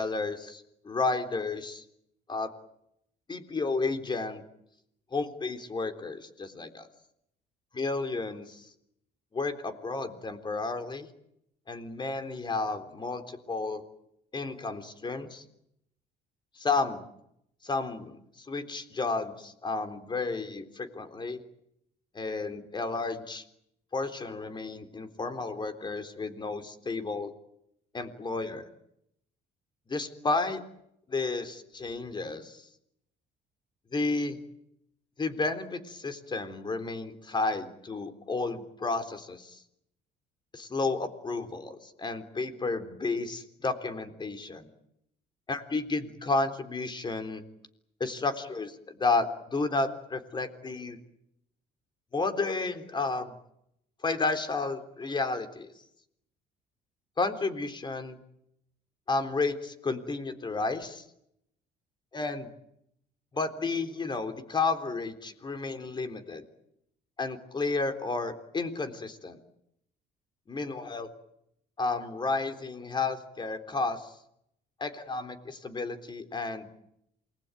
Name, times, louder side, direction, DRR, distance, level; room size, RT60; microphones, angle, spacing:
voice 1, 0.0-1.8 2.3-2.5 3.3-4.4 5.1-6.9 7.7-8.7 9.3-11.1 11.7-13.8 14.3-15.4 16.6-17.0 17.6-21.4 22.1-23.4 23.9-27.3 27.9-28.7 29.9-30.6 31.1-32.6 33.9-34.4 35.2-39.6 40.5-44.7 45.5-47.4 48.0-51.0 52.1-53.3 54.0-55.7 57.2-58.2 59.1-61.0 62.1-62.5 63.3-66.4 67.2-69.4 70.5-71.1 71.8-74.1 74.8-76.7, left 3 dB, 25° left, 9 dB, 3.7 m, -32 dB
28.5 x 20.5 x 9.2 m, 0.77 s
cardioid pair, 110°, 17 cm